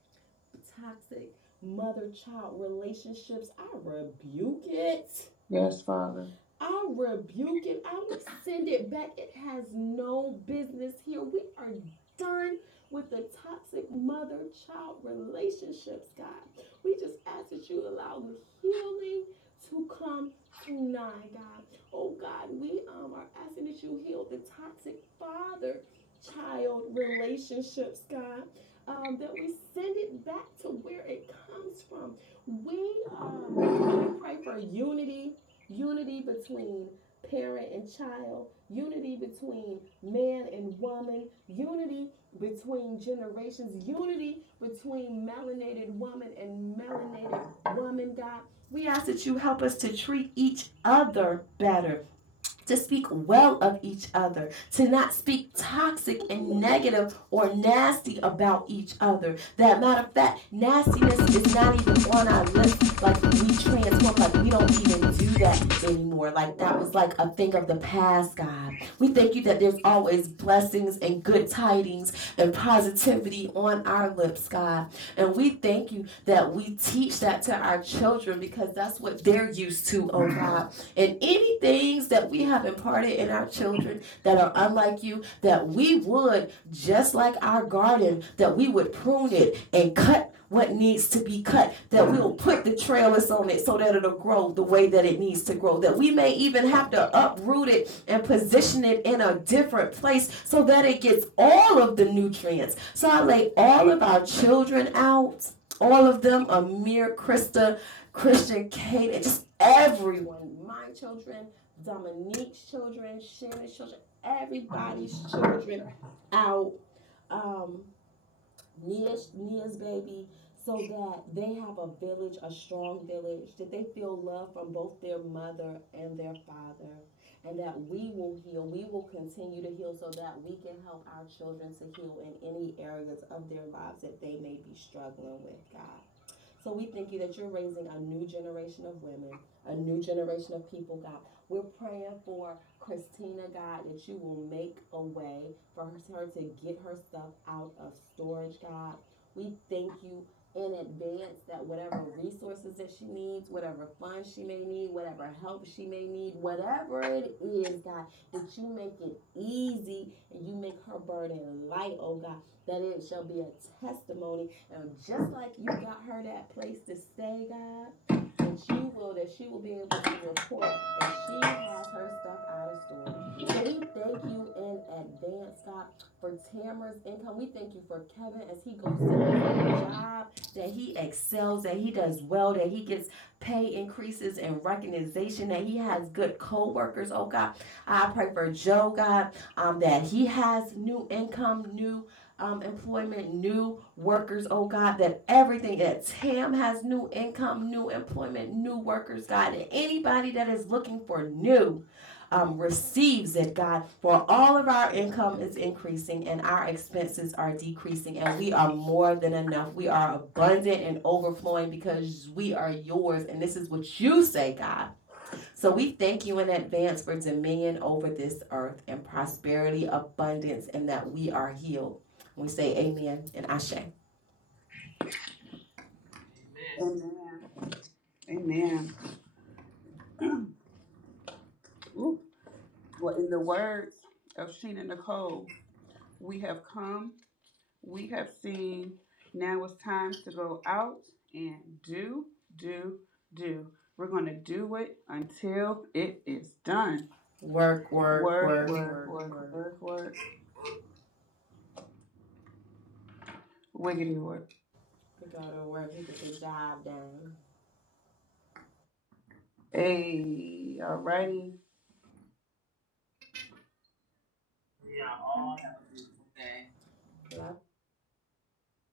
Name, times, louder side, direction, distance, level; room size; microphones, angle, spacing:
voice 1, 0.7-1.2 1.6-5.3 6.6-8.2 8.4-11.9 12.2-12.5 12.9-18.4 18.6-19.2 19.7-20.3 20.7-21.6 21.9-24.7 25.2-25.8 26.2-28.4 28.9-29.5 29.8-33.6 34.0-35.3 35.7-36.9 37.2-38.4 38.7-42.1 42.3-44.3 44.6-47.4 47.7-48.4 48.7-52.0 52.7-65.6 65.8-67.1 67.4-83.9 84.2-105.5 105.8-111.5 111.8-114.0 114.2-115.8 116.3-116.7 117.3-117.8 118.8-120.2 120.7-131.7 132.0-136.0 136.6-139.4 139.6-141.2 141.5-142.5 142.8-145.5 145.8-147.9 148.2-148.9 149.4-150.2 150.5-160.0 160.3-162.3 162.7-163.5 163.8-167.9 168.4-169.9 170.5-170.7 170.9-173.2 173.5-175.8 176.2-178.9 179.5-214.9 215.3-221.9 222.4-223.9 247.4-249.6 255.3-257.1 267.3-267.5, right 2 dB, 45° right, 2.9 m, -27 dB
voice 2, 5.5-6.3 8.3-8.4 18.7-18.8 20.5-20.7 26.3-26.4 27.0-27.3 33.2-34.6 46.9-47.8 56.2-56.8 65.3-65.4 66.6-66.9 68.7-68.9 80.1-80.6 83.7-83.9 92.0-92.6 96.7-96.8 103.8-103.9 114.7-116.1 120.8-120.9 151.9-152.2 158.3-158.4 165.1-165.3 165.7-165.8 168.1-168.9 169.9-170.4 171.0-171.8 173.1-173.7 174.2-174.4 178.8-180.0 208.2-208.4 215.1-215.4 224.7-225.6 226.8-227.8 228.3-229.2 229.8-230.5 231.3-231.4 231.8-232.2 233.0-233.9 234.3-235.5 236.2-237.1 237.8-238.9 239.2-241.0 241.3-242.2 242.5-242.9 243.3-243.7 244.0-247.0 248.1-250.1 251.8-251.9 253.2-253.4 253.8-254.4 256.1-256.3 259.7-261.5, left 1 dB, 5° right, 1.6 m, -32 dB
sound 1, 60.9-66.0, left 7 dB, 60° left, 1.0 m, -22 dB
sound 2, 170.6-175.9 176.2-176.5, right 3 dB, 75° right, 2.3 m, -39 dB
voice 3, 225.8-226.8 229.4-230.2 230.9-232.0 232.6-233.0 235.8-236.4 237.9-238.1 247.9-248.0 250.1-250.8 251.5-253.3 253.8-253.9 255.2-255.5 255.9-256.0 259.3-259.4 263.3-263.4 264.8-266.0 266.4-266.7 267.1-267.4, right 2 dB, 90° right, 2.2 m, -44 dB
7.7 x 6.3 x 2.9 m
cardioid pair, 90°, 30 cm